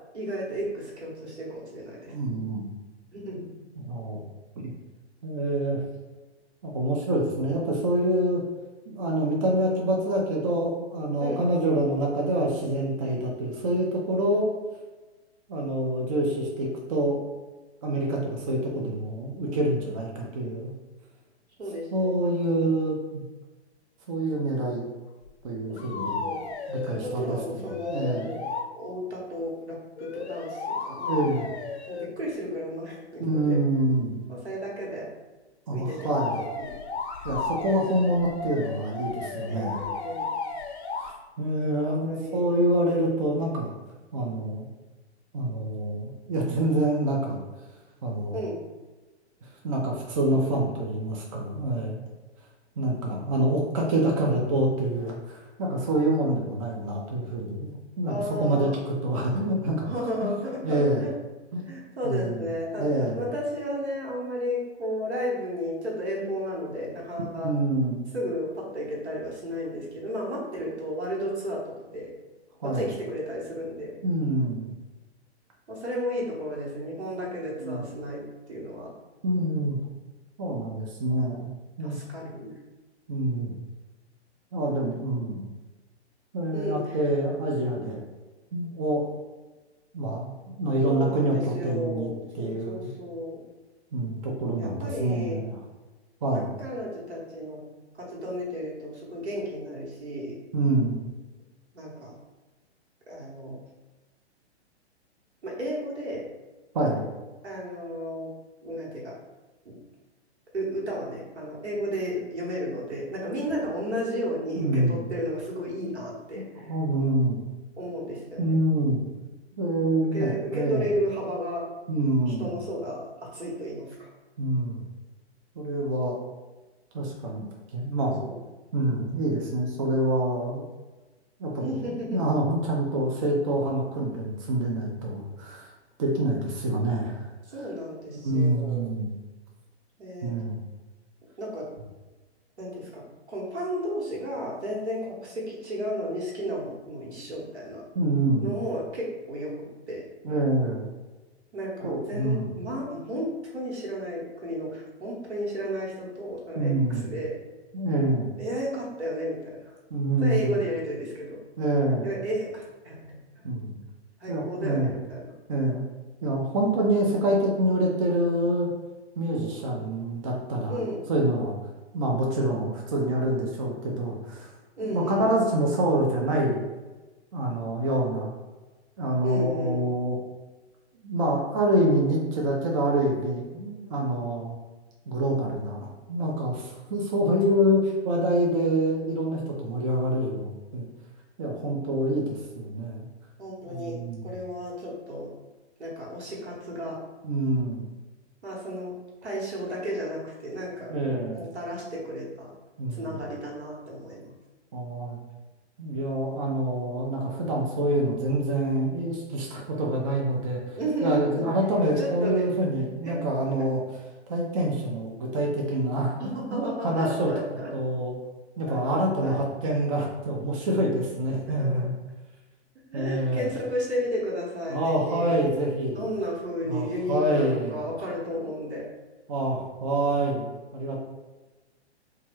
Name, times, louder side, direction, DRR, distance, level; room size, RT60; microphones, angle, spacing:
voice 1, 0.1-2.1 3.1-3.5 11.2-11.4 21.6-22.1 22.5-22.6 25.7-26.4 26.9-31.2 31.9-33.6 34.3-35.1 35.7-36.7 39.5-40.3 41.9-42.4 48.3-48.6 58.0-58.8 59.8-61.1 61.6-67.5 68.1-72.1 72.6-74.0 75.7-78.9 81.8-82.5 86.5-87.0 90.8-93.4 94.6-95.4 96.3-97.6 98.0-100.4 101.7-102.1 103.1-103.6 105.4-106.2 107.4-108.3 108.6-109.2 109.6-109.7 110.5-116.7 117.8-118.6 120.1-121.7 122.3-124.1 128.2-128.4 131.6-132.2 137.4-138.9 140.0-140.3 141.4-141.7 142.6-147.8 148.4-150.0 151.5-157.4 158.4-159.7 160.2-161.4 162.0-163.2 164.2-165.3 170.7-171.0 174.8-175.2 179.2-179.8 193.4-194.0 194.2-195.3 195.8-197.0 198.4-198.9 199.2-202.5 202.9-204.3 210.8-211.4 212.0-212.5 213.0-213.1 213.5-213.7 216.2-217.7 218.7-218.8 219.2-219.4 221.5-221.8 222.9-225.3 225.9-228.8, equal, 75° right, -4 dB, 1.2 m, -33 dB
voice 2, 2.1-2.8 3.8-4.3 4.6-4.7 5.2-5.8 6.6-8.4 8.9-14.5 15.5-17.2 17.8-20.7 21.9-23.2 24.1-24.8 25.4-26.2 26.7-28.3 31.1-31.5 33.2-34.2 35.7-36.4 37.2-39.8 41.0-43.7 44.1-44.7 45.3-47.4 48.0-48.4 49.6-52.0 52.8-59.9 60.2-61.0 61.5-61.6 62.0-62.4 62.8-63.2 67.4-68.0 72.6-72.9 74.0-74.7 77.6-77.8 79.2-79.8 80.4-81.4 81.8-82.0 83.1-83.5 84.5-85.4 86.3-88.0 88.5-89.1 89.9-90.3 90.6-92.1 92.4-92.9 93.9-95.6 96.2-96.5 100.5-101.0 106.7-107.1 114.6-115.1 116.6-117.4 118.4-119.0 119.6-120.9 121.9-122.5 124.4-124.8 125.6-126.2 126.9-127.5 127.7-128.3 128.7-130.6 131.4-131.8 132.1-135.7 136.0-137.3 138.2-139.1 140.2-140.6 148.0-148.6 150.2-150.9 151.8-152.5 156.6-157.1 157.7-158.4 159.9-160.6 161.6-162.1 163.4-163.7 164.3-164.9 165.5-165.8 166.2-168.7 169.2-170.8 171.1-171.5 171.9-174.5 174.8-176.6 177.3-178.3 179.0-180.2 181.0-184.6 185.1-190.9 191.4-193.1 193.6-194.2 197.2-197.9 200.9-201.4 202.8-203.2 204.7-205.2 205.8-213.8 214.3-217.3 217.7-218.1 218.6-221.9 222.9-223.5 224.7-226.0 226.7-227.7 229.3-231.0, right 1 dB, 30° right, -1 dB, 0.4 m, -26 dB
sound 1, 25.2-25.4 25.8-27.0 27.6-28.7 30.0-32.1 36.0-41.1, left 4 dB, 75° left, 0.5 m, -34 dB
2.8 x 2.3 x 3.0 m, 1.2 s
figure-of-eight pair, 120°, 34 cm